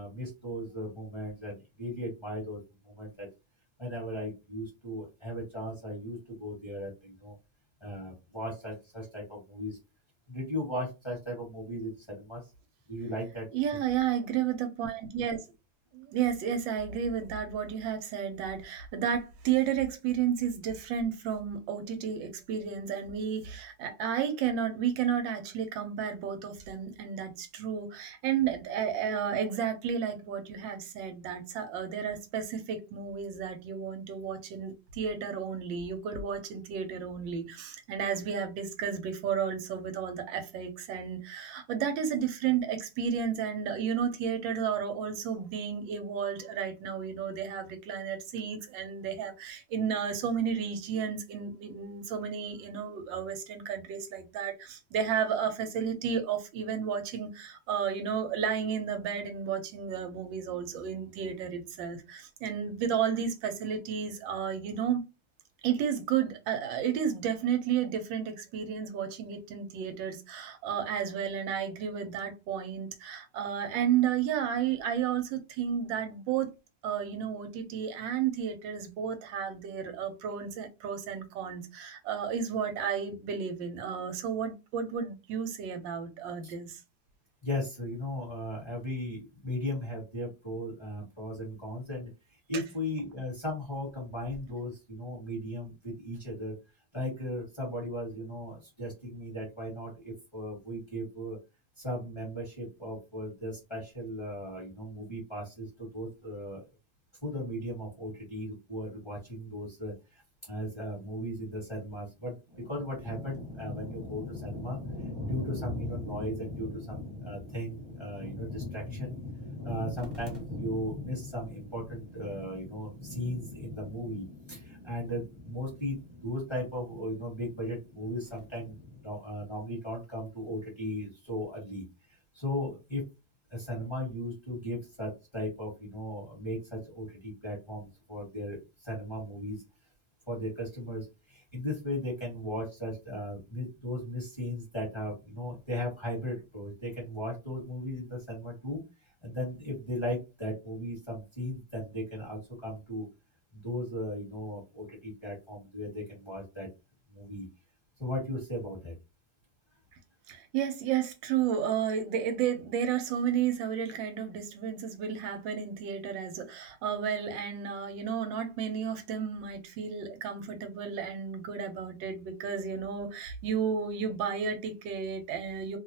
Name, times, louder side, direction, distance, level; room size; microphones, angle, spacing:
voice 1, 0.0-3.3 3.8-7.3 7.8-9.8 10.3-12.4 12.9-13.5 86.4-86.5 87.4-92.1 92.5-96.5 96.9-101.4 101.8-106.7 107.2-112.4 112.6-114.8 115.3-119.2 119.6-128.8 129.0-133.0 133.5-139.6 140.3-148.8 149.2-153.0 153.5-156.7 157.1-157.5 158.0-158.9, equal, 15° left, 1.2 m, -37 dB
voice 2, 13.5-15.4 15.9-65.0 65.6-76.5 76.8-86.8 92.5-92.6 160.3-175.8, right 8 dB, 85° right, 1.4 m, -32 dB
sound 1, 112.5-129.0, left 2 dB, 15° right, 1.0 m, -41 dB
2.9 x 2.4 x 2.7 m
omnidirectional pair, 2.0 m